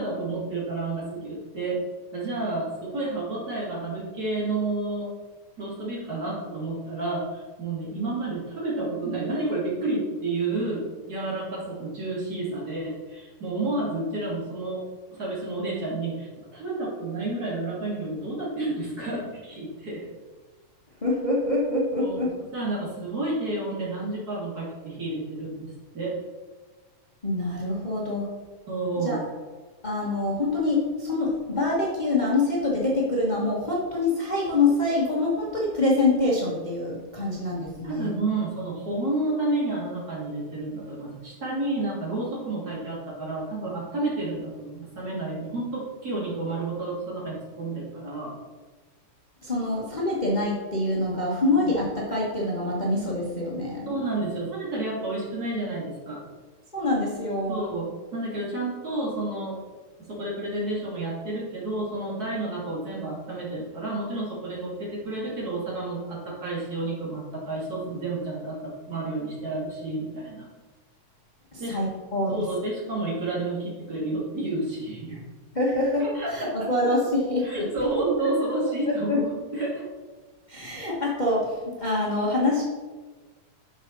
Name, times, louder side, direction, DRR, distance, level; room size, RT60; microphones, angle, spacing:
voice 1, 0.0-1.8 2.1-5.1 5.6-14.8 15.1-20.0 22.0-22.3 22.5-26.1 28.7-29.2 37.8-48.4 51.6-51.7 53.9-56.2 57.5-59.6 60.0-70.5 71.6-71.8 72.3-75.2 76.0-76.7 77.4-79.8, right 2 dB, 30° right, -6 dB, 2.9 m, -30 dB
voice 2, 21.0-22.3 27.2-28.3 29.0-29.2 29.8-38.2 49.4-53.9 56.7-57.6 71.5-72.4 75.5-77.6 77.9-78.0 78.9-79.2 80.5-82.6, left 2 dB, 70° left, -5 dB, 0.4 m, -25 dB
11.0 x 6.5 x 4.1 m, 1.3 s
omnidirectional pair, 3.7 m